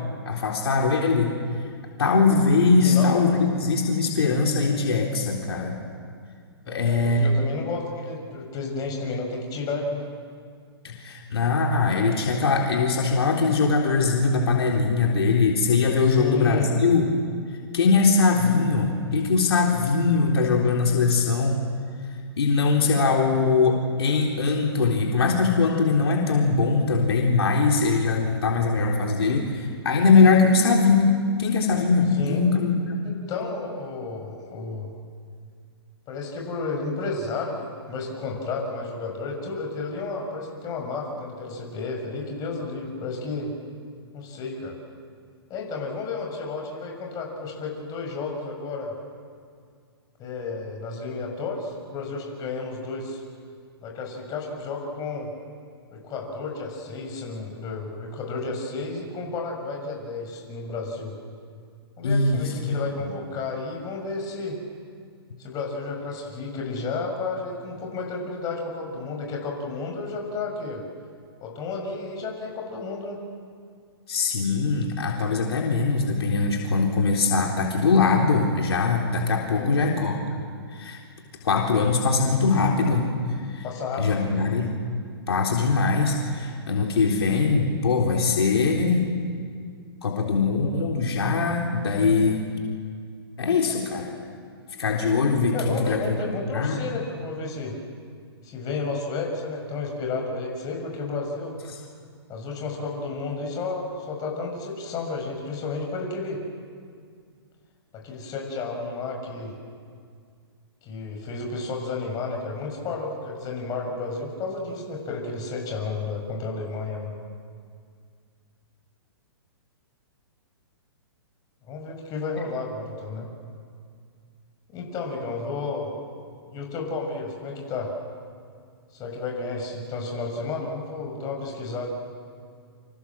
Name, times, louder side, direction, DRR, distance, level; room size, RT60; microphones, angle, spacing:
voice 1, 0.3-1.3 2.0-5.8 6.7-7.2 10.8-17.1 17.7-21.6 22.4-33.0 62.0-62.5 74.1-80.2 80.7-81.0 81.4-83.6 84.0-84.7 85.3-89.1 90.0-92.4 93.4-94.1 94.8-96.2 96.5-96.8 101.7-101.8, left 4 dB, 70° left, 0 dB, 3.8 m, -21 dB
voice 2, 2.7-3.1 6.6-10.1 16.1-16.7 32.1-32.5 33.0-34.9 36.1-43.5 44.1-44.8 45.5-48.9 50.2-53.2 53.8-55.3 55.9-61.2 62.0-64.6 65.4-70.8 71.4-73.2 79.5-80.0 83.6-84.6 95.5-97.8 98.4-101.6 102.3-106.4 107.9-109.6 110.8-117.1 121.7-123.3 124.7-125.9 126.5-127.9 128.9-131.9, left 3 dB, 25° left, 1 dB, 6.8 m, -32 dB
29.5 x 26.5 x 7.5 m, 2.1 s
hypercardioid pair, 125°, 14 cm